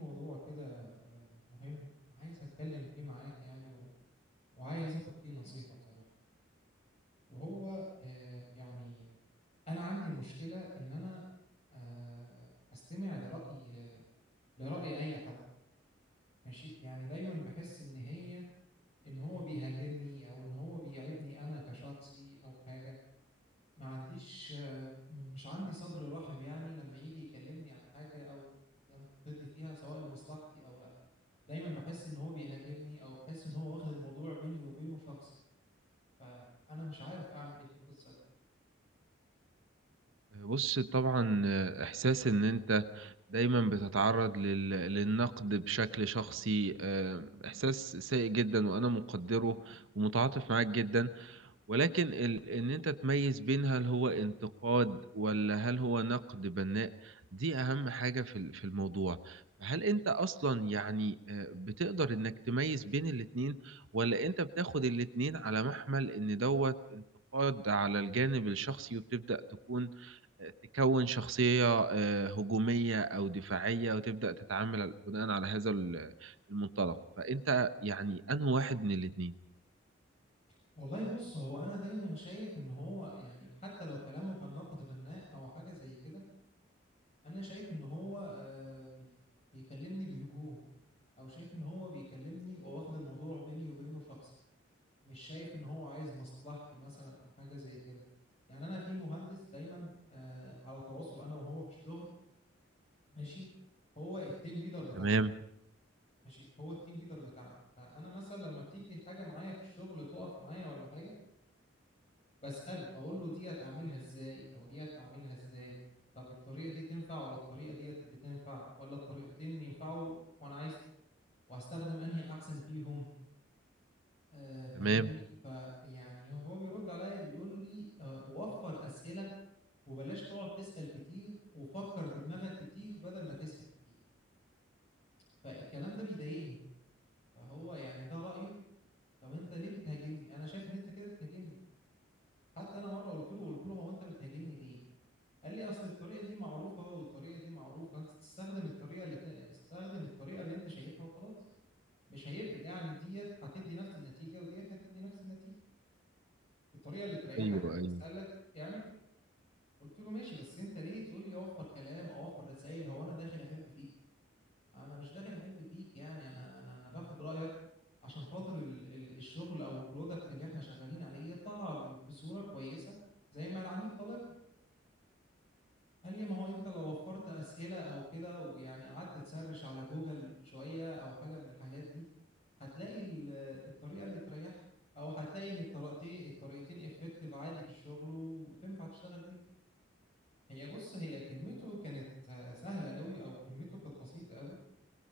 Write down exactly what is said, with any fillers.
موضوع كده مهم عايز اتكلم فيه معاك يعني وعايز اخد فيه نصيحه بصراحه. وهو آه يعني انا عندي مشكله ان انا آه استمع لراي لراي اي حد ماشي، يعني دايما بحس ان هي ان هو بيهاجمني او ان هو بيعيبني انا كشخصي او حاجه. ما عنديش مش عندي صدر رحب يعني لما يجي يكلمني عن حاجه او ضد فيها سواء لمصلحتي او لا. دايما بحس ان هو بيهاجمني او بحس ان هو واخد الموضوع بيني وبينه شخصي. فانا مش عارف اعمل ايه في القصه دي. بُص، طبعًا إحساس إن أنت دايمًا بتتعرّض لل للنقد بشكل شخصي، آآ إحساس سيء جدًا وأنا مقدّره ومتعاطف معاك جدًا، ولكن ال إن أنت تميّز بين هل هو انتقاد والّا هل هو نقد بنّاء، دي أهم حاجة في ال في الموضوع. فهل أنت أصلًا يعني آآ بتقدر إنّك تميّز بين الاتنين والّا أنت بتاخد الاتنين على محمل إن دوّة انتقاد على الجانب الشخصي وبتبدأ تكون آآ تكوّن شخصية آآ هجومية أو دفاعية وتبدأ تتعامل بناءً على هذا ال المنطلق، فأنت يعني أنهي واحد من الاتنين؟ والله بُص، هو أنا دايمًا شايف إن هو يعني حتى لو كلامه كان نقد بناء أو حاجة زي كده، أنا شايف إن هو آمم بيكلمني بهجوم، أو شايف إن هو بيكلمني وواخد الموضوع بيني وبينه شخصي. مش شايف إن هو عايز مصلحتي مثلًا أو حاجة زي كده. يعني أنا في مهندس دايمًا آآ على تواصل أنا وهو في الشغل ماشي، هو الteam leader بتاعنا تمام. ماشي، هو الteam leader بتاعنا. فأنا مثلًا لمّا بتيجي حاجة معايا في الشغل تُقف معايا والّا حاجة، باسأله أقول له ديّة أعملها إزاي أو ديّة أعملها إزاي؟ طب الطريقة دي تنفع والّا الطريقة ديّة اللي تنفع والّا الطريقتين ينفعوا وأنا عايز وهاستخدم أنهي أحسن فيهم؟ آآ تمام. فاهمني؟ فيعني هو بيرُد عليّا بيقول لي آآ وفّر أسئلة وبلاش تقعد تسأل كتير وفكّر بدماغك كتير بدل ما تسأل كتير. فالكلام ده بيضايقني. فهو يعني ده رأيه، طب أنت ليه بتهاجمني؟ أنا شايف إن أنت كده بتهاجمني. حتى أنا مرّة قُلت له قُلت له: "هو أنت بتهاجمني ليه؟" قال لي: "أصل الطريقة دي معروفة والطريقة دي معروفة، أنت تستخدم الطريقة اللي ت استخدم الطريقة اللي أنت شايفها وخلاص. مش هيفرق يعني ديّة هتدّي نفس النتيجة وديّة هتدّي نفس النتيجة. الطريقة اللي تريّحك أيوه، أيوه. وأسهل لك اعملها." قُلت له: "ماشي، بس أنت ليه تقول لي أوفّر كلام، أوفّر رسايل، هو أنا داخل أحِب فيك؟ أنا مش داخل أحِب فيك يعني، أنا أنا أنا باخد رأيك عشان خاطر ال ال الشغل أو الproduct اللي إحنا شغالين عليه يطلع ب بصورة كويسة زي ما العميل طالبها." قال لي: "ما هو أنت لو وفّرت أسئلة أو كده ويعني قعدت تسرِّش على جوجل شوية أو حاجة من الحاجات دي، هتلاقي ال الطريقة اللي تريّحك، أو هتلاقي إن الطريقتين الطريقتين effective عادي في الشغل وتنفع تشتغل بيهم." هي بُص، هي كلمته كانت سهلة أوي أو كلمته كانت بسيطة أوي.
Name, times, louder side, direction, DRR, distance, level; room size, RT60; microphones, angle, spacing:
voice 1, 0.0-3.9 4.5-6.0 7.3-9.2 9.7-11.2 11.7-14.0 14.6-15.4 16.4-18.4 19.0-22.9 23.8-28.5 28.9-30.9 31.5-35.3 36.2-38.1 80.8-86.2 87.2-89.2 89.5-90.6 91.2-94.3 95.0-98.0 98.5-102.0 103.1-103.5 104.0-105.2 106.2-111.1 112.4-115.7 116.2-120.8 121.5-123.1 124.3-129.3 129.9-133.6 135.4-136.6 137.3-138.5 139.2-141.6 142.6-144.8 145.4-151.4 152.1-155.5 156.8-158.2 158.5-158.8 159.8-163.9 164.7-167.5 168.0-172.9 173.3-174.2 176.0-182.0 182.6-184.6 185.0-189.4 190.5-194.5, equal, 30° left, -3 dB, 6.9 m, -44 dB
voice 2, 40.3-67.0 67.3-69.4 69.7-79.3 105.0-105.3 124.8-125.1 157.4-158.0, right 3 dB, 85° right, 11 dB, 1.1 m, -32 dB
23.0 x 21.5 x 5.7 m, 0.75 s
head